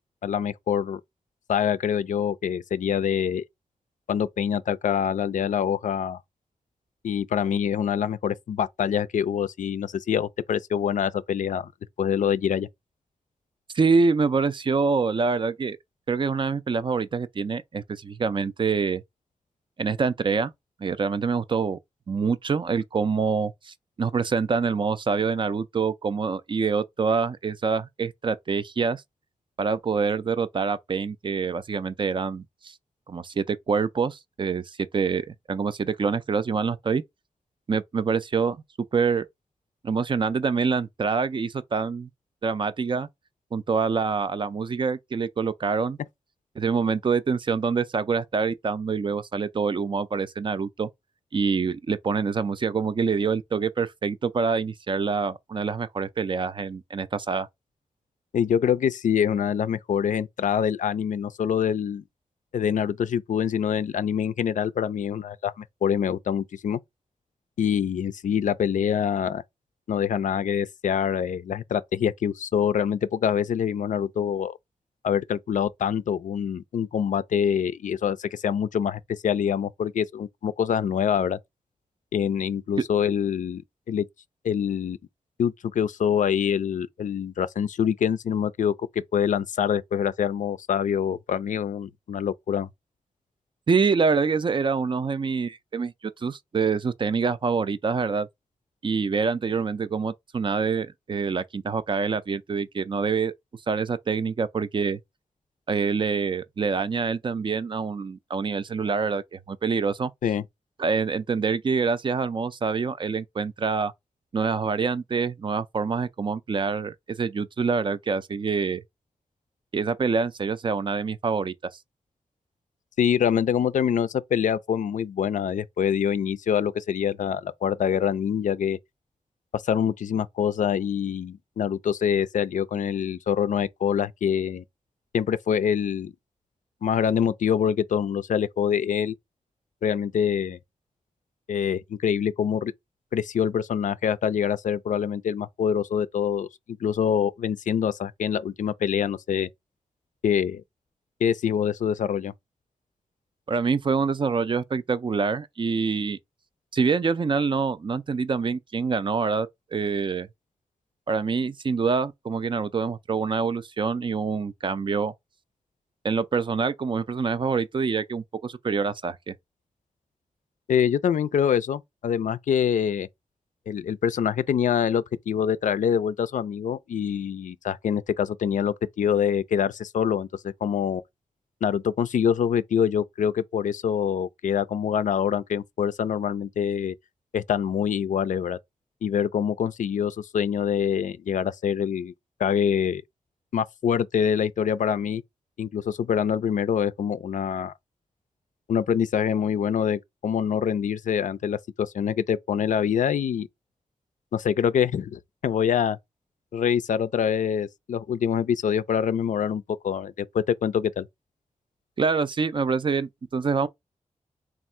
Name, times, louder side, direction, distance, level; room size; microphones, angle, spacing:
voice 1, 0.2-1.0 1.5-3.4 4.1-6.2 7.0-11.7 12.0-12.7 58.3-62.0 62.5-66.8 67.6-69.4 69.9-74.6 75.0-81.4 82.1-83.6 83.9-84.1 84.4-85.0 85.4-92.7 110.2-110.4 123.0-128.8 129.5-134.6 135.1-136.1 136.8-139.1 139.8-140.6 141.5-142.7 143.1-149.5 150.2-150.6 151.2-152.3 170.7-173.1 173.7-181.0 181.6-186.9 187.3-188.6 189.0-192.1 192.4-193.0 193.5-195.2 195.6-197.7 198.7-203.5 204.3-206.0 206.5-211.1, left 8 dB, 85° left, 0.4 m, -25 dB
voice 2, 13.7-15.8 16.1-19.0 19.8-20.5 20.8-21.8 22.1-29.0 29.6-32.7 33.1-37.0 37.7-38.6 38.9-39.3 39.8-42.1 42.4-43.1 43.5-46.0 46.6-50.9 51.3-57.5 93.7-98.3 98.8-103.3 103.7-105.0 105.7-110.1 110.8-113.9 114.3-118.8 119.7-121.5 153.5-156.2 156.7-160.3 161.1-165.1 166.0-169.3 212.0-213.7, right 5 dB, 40° right, 0.4 m, -26 dB
3.5 x 2.4 x 4.2 m
wide cardioid pair, 140°, 13 cm